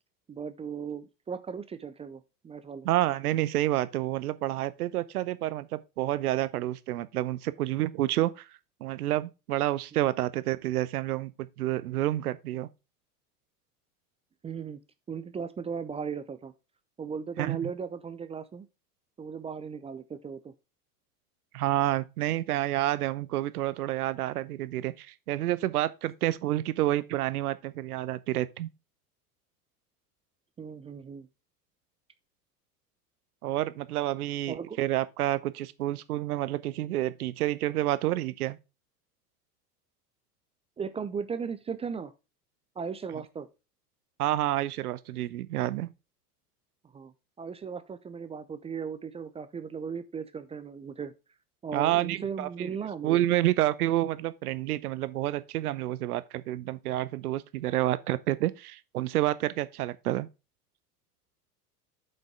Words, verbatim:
But वो पूरा खड़ूस टीचर थे वो, मैथ वाले। हाँ नहीं नहीं सही बात है, वो मतलब पढ़ाते तो अच्छा थे पर मतलब बहुत ज्यादा खड़ूस थे, मतलब उनसे कुछ भी पूछो मतलब बड़ा उससे बताते थे कि जैसे हम लोग कुछ जु- जुर्म कर दियो। हम्म हम्म। उनकी क्लास में तो मैं बाहर ही रहता था। वो बोलते थे मैं लेट जाता था उनके क्लास में, तो मुझे बाहर ही निकाल देते थे वो तो। हाँ नहीं था, याद है हमको भी थोड़ा थोड़ा याद आ रहा है धीरे धीरे, जैसे जैसे बात करते हैं स्कूल की तो वही पुरानी बातें फिर याद आती रहती। हम्म हम्म हम्म। और मतलब अभी और को- फिर आपका कुछ स्कूल स्कूल में मतलब किसी से टीचर टीचर से बात हो रही क्या? एक कंप्यूटर के टीचर थे ना, आयुष श्रीवास्तव। हाँ हाँ आयुष श्रीवास्तव, जी जी याद है। हाँ, आयुष श्रीवास्तव से मेरी बात होती है। वो टीचर को काफी मतलब अभी प्रेज करते हैं मुझे, और हाँ नहीं वो उनसे काफी मिलना है मुझे। स्कूल में भी काफी वो मतलब फ्रेंडली थे, मतलब बहुत अच्छे से हम लोगों से बात करते थे, एकदम प्यार से दोस्त की तरह बात करते थे। उनसे बात करके अच्छा लगता था।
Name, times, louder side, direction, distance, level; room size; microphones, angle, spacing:
voice 1, 0.3-2.9 14.4-14.8 15.1-16.5 17.0-18.7 19.2-20.5 30.6-31.3 34.5-34.8 40.8-42.1 42.8-43.5 46.9-51.1 51.6-53.2, right 6 dB, 15° right, 0.5 m, -37 dB
voice 2, 2.8-8.5 8.8-12.7 17.4-17.6 21.5-28.7 33.4-38.6 44.2-45.9 51.7-52.7 53.0-60.3, right 14 dB, 70° right, 0.8 m, -29 dB
7.6 x 5.5 x 3.6 m
figure-of-eight pair, 85°, 47 cm